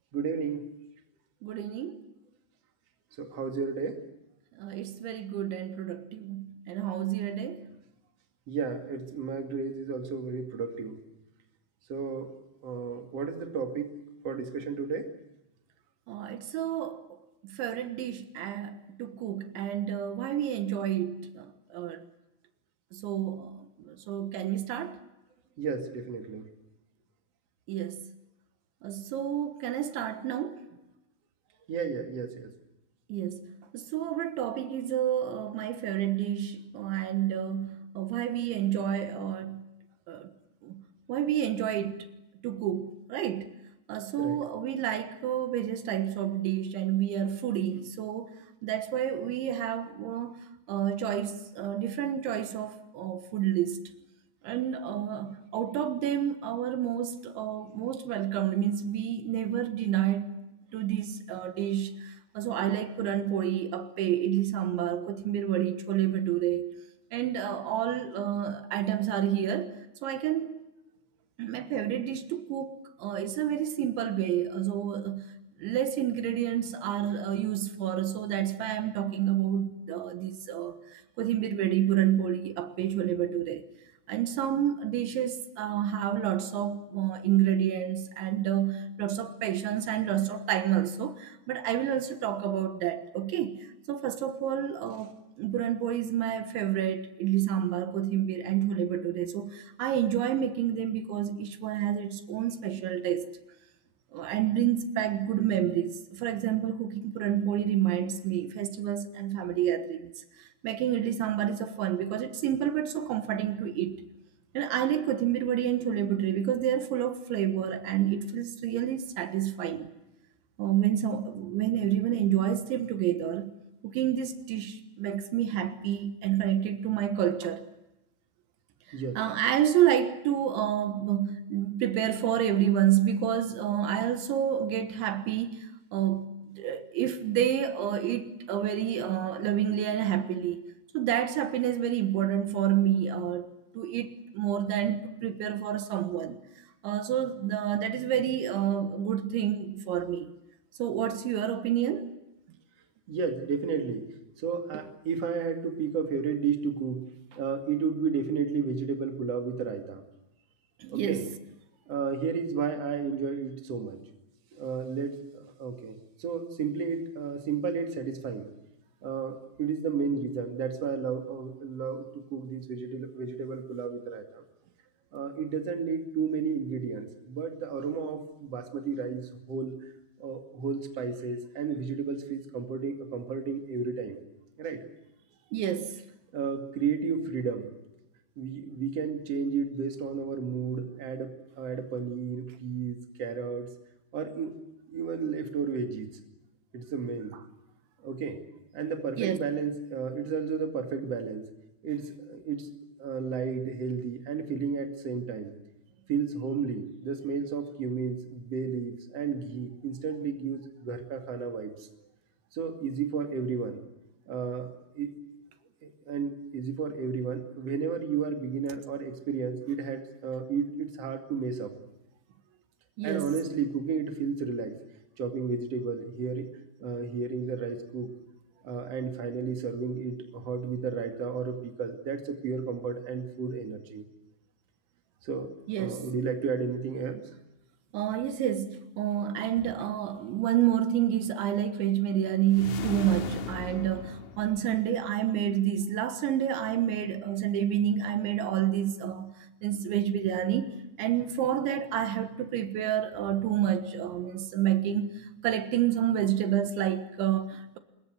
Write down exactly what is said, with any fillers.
Good evening. Good evening. So, how's your day? Uh, it's very good and productive. And how's your day? Yeah, it's my day is also very productive. So, uh, what is the topic for discussion today? Uh, it's a favorite dish uh, to cook and uh, why we enjoy it. Uh, so, so can we start? Yes, definitely. Yes. Uh, so can I start now? Yeah, yeah, yes, yes. Yes. So our topic is uh, uh, my favorite dish uh, and uh, uh, why we enjoy uh, uh, why we enjoy it to cook, right? Uh, Right. so we like uh, various types of dish and we are foodie. So that's why we have uh, uh, choice uh, different choice of uh, food list. And uh, out of them, our most uh, most welcomed means we never denied to this uh, dish. So I like puran pori, appe, idli sambar, kothimir vadi, chole bhature, and uh, all uh, items are here. So I can my favorite dish to cook uh, is a very simple way. Uh, so uh, less ingredients are uh, used for. So that's why I'm talking about uh, this uh, kothimir vedi, puran poli, appe, chole bhature. And some dishes uh, have lots of uh, ingredients and uh, lots of patience and lots of time also. But I will also talk about that. Okay. So first of all, uh, puran poli is my favorite. Idli sambar, kothimir, and chole bhature. So I enjoy making them because each one has its own special taste uh, and brings back good memories. For example, cooking puran poli reminds me festivals and family gatherings. Making idli sambar is a fun because it's simple but so comforting to eat. And I like kothimir vadi and chole bhature because they are full of flavor and it feels really satisfying uh, when some, when everyone enjoys them together. Cooking this dish makes me happy and connected to my culture. Yes, Uh, I also like to uh, prepare for everyone's because uh, I also get happy uh, if they uh, eat uh, very uh, lovingly and happily. So that's happiness very important for me uh, to eat more than to prepare for someone. Uh, so the, that is very uh, good thing for me. So what's your opinion? yes, definitely. So, uh, if I had to pick a favorite dish to cook, uh, it would be definitely vegetable pulao with raita. Yes. Okay, uh, here is why I enjoy it so much. Uh, let's okay. So simply, it uh, simple yet satisfying. Uh, it is the main reason. That's why I love uh, love to cook this vegetable vegetable pulao with raita. Uh, it doesn't need too many ingredients, but the aroma of basmati rice, whole uh, whole spices, and vegetables feels comforting comforting every time. Right? Yes. Uh, creative freedom. We, we can change it based on our mood, add add paneer, peas, carrots, or e- even leftover veggies. It's the main. Okay, and the perfect Yes. balance. Uh, it's also the perfect balance. It's it's uh, light, healthy, and filling at same time. Feels homely. The smells of cumins, bay leaves, and ghee instantly gives ghar ka khana vibes. So easy for everyone. Uh, it, and easy for everyone. Whenever you are beginner or experienced, it has uh, it, it's hard to mess up. And Yes. honestly, cooking it feels relaxed. Chopping vegetable, hearing uh, hearing the rice cook, uh, and finally serving it hot with a raita or a pickle. That's a pure comfort and food energy. So, uh, would Yes. you like to add anything else? Uh, yes, yes. Uh, and uh, one more thing is I like veg biryani too much. And uh, on Sunday I made this. Last Sunday I made uh, Sunday evening I made all this uh, this veg biryani. And for that I have to prepare uh, too much. Uh, means making collecting some vegetables like uh,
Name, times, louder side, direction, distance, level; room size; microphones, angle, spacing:
voice 1, 0.1-0.7 3.2-4.0 8.5-11.0 11.9-12.3 12.6-14.0 14.2-15.1 25.6-26.5 31.7-32.5 44.2-44.4 128.9-129.2 153.1-154.1 154.4-157.1 157.4-160.0 160.9-161.2 161.9-164.0 164.5-168.5 169.0-174.4 175.1-179.7 180.2-184.2 184.6-184.8 186.3-187.7 188.4-193.7 194.1-194.6 194.9-196.1 196.7-197.4 198.0-198.4 198.7-201.5 201.8-202.7 203.0-205.5 206.1-211.7 212.5-213.8 214.3-214.7 214.9-215.2 215.8-221.7 223.0-224.7 225.2-226.5 226.8-228.1 228.6-234.1 235.2-235.5 235.8-237.2, right 6 dB, 40° right, 2.7 m, -32 dB
voice 2, 1.4-2.0 4.6-7.7 16.1-17.2 17.4-22.0 22.9-25.0 27.7-28.1 28.8-30.6 33.1-33.4 33.7-39.7 40.1-40.3 40.6-40.8 41.1-42.1 42.4-43.5 43.9-48.3 48.6-50.4 50.7-53.8 54.4-60.4 60.7-66.7 67.1-69.8 70.0-70.6 71.4-75.3 75.6-83.7 84.1-95.1 95.4-103.3 104.1-110.1 110.6-114.0 114.6-119.9 120.6-123.5 123.8-127.7 128.9-140.6 140.9-146.4 146.8-150.3 150.8-152.1 160.8-161.3 185.5-186.0 199.2-199.4 223.0-223.3 235.7-236.0 237.9-249.3 249.6-250.7 251.0-257.8, right 11 dB, 80° right, 3.7 m, -29 dB
sound 1, 242.5-245.1, left 6 dB, 85° left, 4.1 m, -38 dB
26.0 x 21.0 x 8.0 m
omnidirectional pair, 5.4 m